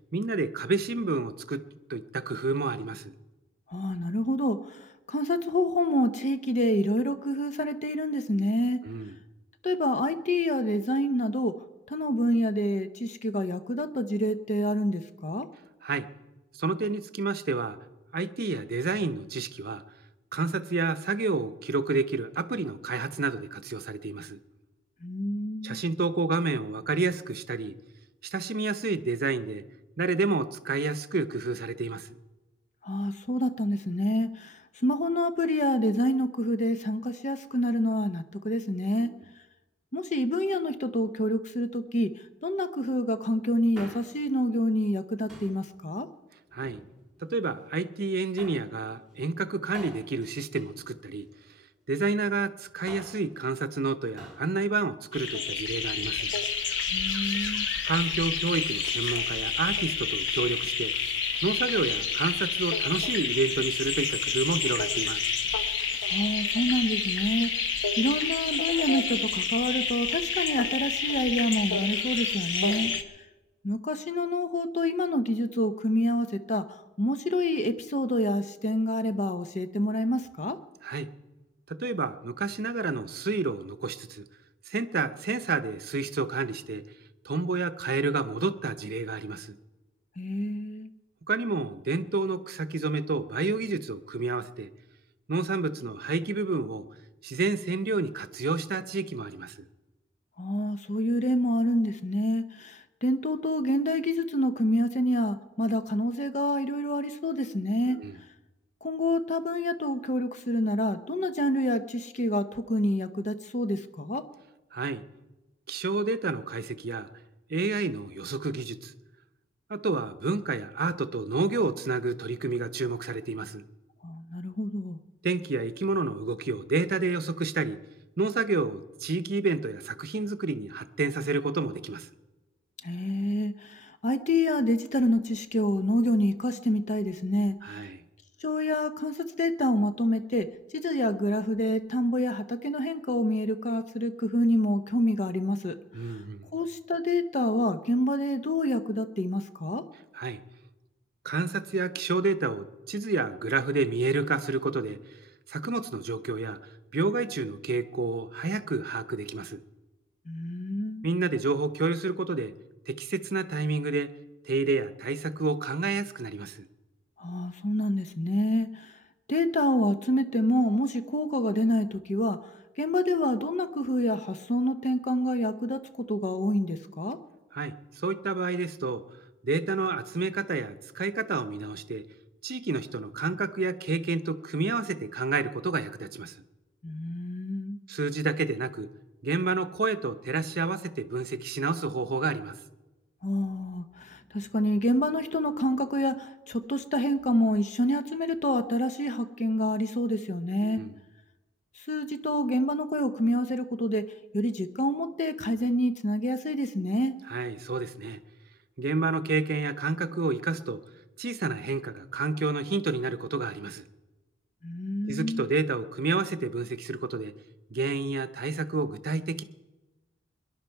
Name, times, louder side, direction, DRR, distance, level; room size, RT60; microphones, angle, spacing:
voice 1, 0.1-1.6 1.9-3.1 8.8-9.1 15.8-16.0 16.6-17.8 18.1-19.8 20.3-24.4 25.6-27.7 28.2-29.6 30.0-32.1 39.0-39.1 46.5-46.8 47.2-51.3 51.9-56.3 57.8-60.9 61.4-65.2 72.8-73.0 80.8-81.1 81.7-84.2 84.7-86.8 87.2-89.6 91.3-94.7 95.3-96.8 97.2-99.7 107.9-108.2 114.7-115.0 115.7-117.1 117.5-118.9 119.7-123.6 125.2-127.8 128.2-132.1 137.6-138.0 145.9-146.5 150.1-150.4 151.2-155.0 155.5-156.6 156.9-159.6 161.0-162.5 162.9-164.1 164.4-166.7 177.5-179.0 179.4-182.0 182.4-186.4 187.9-188.9 189.2-192.5 200.6-200.9 207.3-208.2 208.8-210.8 211.2-213.8 215.0-217.3 217.7-219.4, right 3 dB, 55° right, 11 dB, 0.7 m, -29 dB
voice 2, 3.7-8.8 9.6-11.5 11.9-15.5 25.0-25.8 32.8-39.1 39.9-42.1 42.4-46.1 56.9-57.7 66.1-72.9 73.6-76.6 77.0-80.6 90.2-90.9 100.4-108.0 108.8-114.2 124.0-125.0 132.8-137.9 138.4-140.5 140.7-146.2 146.5-149.8 160.3-161.1 167.2-169.0 169.3-172.4 172.8-175.8 176.1-177.2 186.8-187.8 193.2-200.8 201.8-204.0 204.3-207.1 214.6-215.4, left 1 dB, 40° left, 11 dB, 0.7 m, -27 dB
Male speech man speaking, 43.5-44.3 45.3-45.7 46.5-47.3 48.4-48.7 49.7-51.4 52.6-53.3 54.2-54.5 54.8-54.9, equal, ahead, 1.9 m, -46 dB
sound 1, 55.1-73.0, left 6 dB, 75° left, 1.0 m, -29 dB
24.0 x 11.0 x 4.6 m, 1.1 s
head